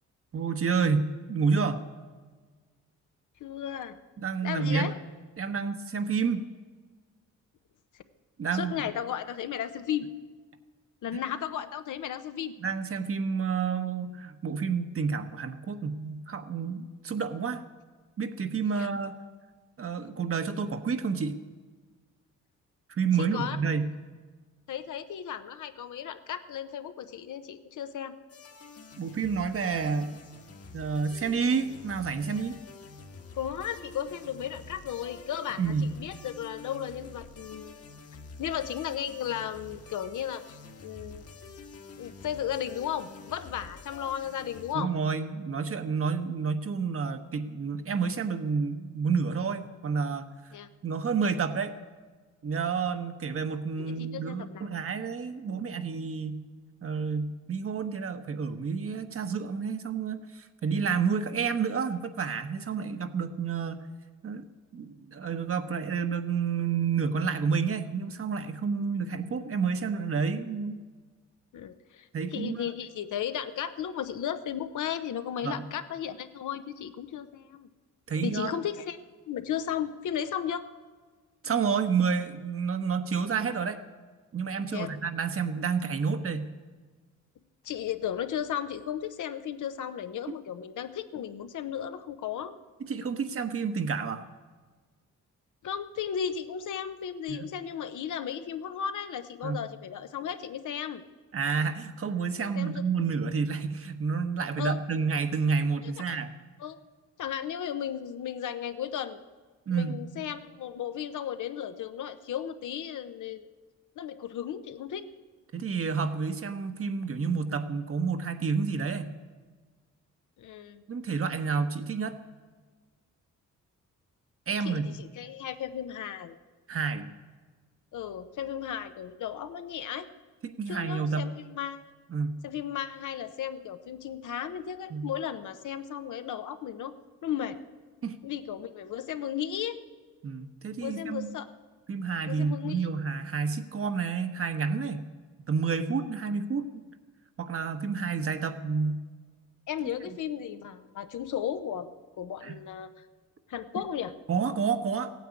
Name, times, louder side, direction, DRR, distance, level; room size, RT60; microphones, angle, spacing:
voice 1, 0.3-1.8 4.2-4.9 5.4-6.4 8.4-8.7 12.6-17.6 18.2-19.2 19.8-21.4 22.9-23.9 29.0-30.2 30.7-32.6 35.6-35.9 44.7-50.3 50.8-51.7 52.4-56.4 56.8-63.9 64.2-64.4 64.7-70.8 72.1-72.7 75.4-75.6 78.1-78.5 81.4-83.8 84.3-86.5 92.8-94.2 97.3-97.5 99.4-99.6 101.3-106.3 109.7-110.0 115.5-119.1 120.9-122.2 124.5-124.9 126.7-127.1 130.4-131.3 132.1-132.4 134.9-135.1 138.0-138.2 140.2-141.3 141.9-145.1 145.5-146.7 147.4-149.0 152.4-152.6 154.3-155.1, right 5 dB, 45° right, 8 dB, 1.2 m, -29 dB
voice 2, 3.4-4.0 4.4-4.9 8.5-10.1 11.0-12.5 18.8-18.9 23.3-23.6 24.7-28.1 33.3-38.0 38.4-41.2 42.0-44.9 50.5-50.7 53.8-54.6 71.5-77.7 78.1-79.0 79.3-80.7 84.7-84.9 87.6-92.5 95.6-101.0 102.6-102.8 104.6-104.8 105.8-106.2 106.6-106.8 107.2-109.2 109.7-113.5 114.0-115.0 120.4-120.8 124.6-126.4 127.9-130.1 130.7-131.9 132.4-136.9 137.2-137.6 138.2-139.8 140.8-141.5 142.2-142.9 149.7-151.9 152.2-153.1 153.5-154.1, left 9 dB, 75° left, 10 dB, 1.0 m, -35 dB
sound 1, 28.3-44.7, left 4 dB, 50° left, 1.5 m, -48 dB
16.0 x 9.2 x 8.4 m, 1.4 s
cardioid pair, 105°, 31 cm